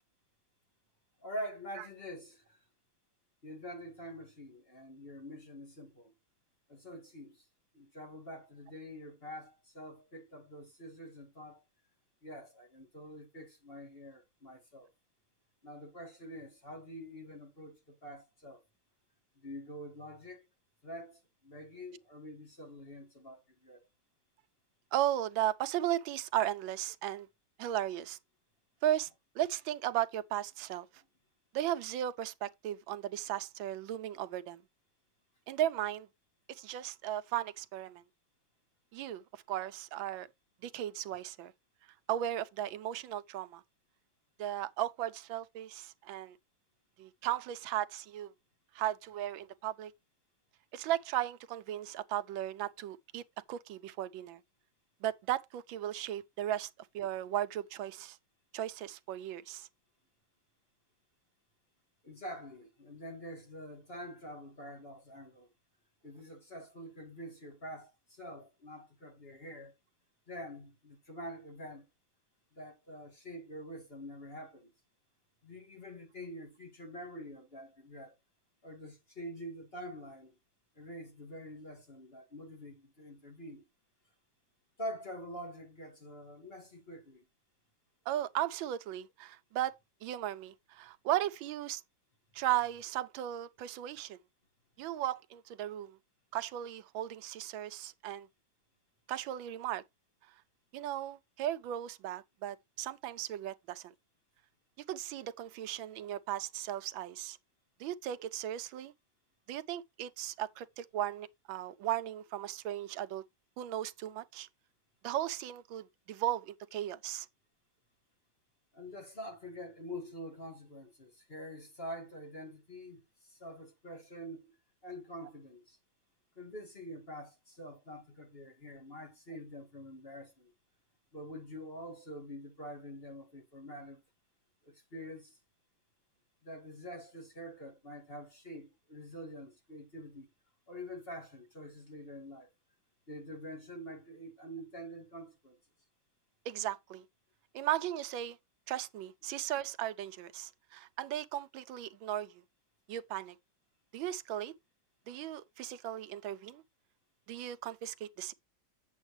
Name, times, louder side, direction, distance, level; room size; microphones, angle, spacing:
voice 1, 1.2-2.6 3.4-6.1 6.7-7.4 7.7-11.6 12.2-14.9 15.6-18.6 19.4-20.4 20.8-23.8 62.0-65.5 66.0-69.7 70.3-71.9 72.5-74.7 75.4-78.1 78.6-80.3 80.8-83.6 84.8-87.2 118.7-123.0 123.3-124.5 124.8-125.8 126.4-130.5 131.1-134.0 134.7-135.3 136.4-140.3 140.7-142.5 143.1-145.6, equal, 30° left, 2.1 m, -46 dB
voice 2, 24.9-27.3 27.6-28.2 28.8-29.1 29.3-30.9 31.5-34.6 35.5-36.1 36.5-38.0 38.9-40.3 40.6-41.5 42.1-43.6 44.4-46.4 47.0-48.3 48.7-49.9 50.7-53.2 53.5-54.4 55.0-58.2 58.5-59.7 88.1-89.7 90.0-91.8 92.3-94.2 94.8-96.0 96.3-98.3 99.1-99.8 100.7-103.9 104.9-107.4 107.8-108.9 109.5-113.2 113.6-114.5 115.0-117.3 146.5-147.0 147.5-148.4 148.7-152.4 152.9-153.4 153.9-154.5 155.1-156.6 157.3-158.3, right 12 dB, 85° right, 1.4 m, -36 dB
8.0 x 7.2 x 3.2 m
omnidirectional pair, 2.1 m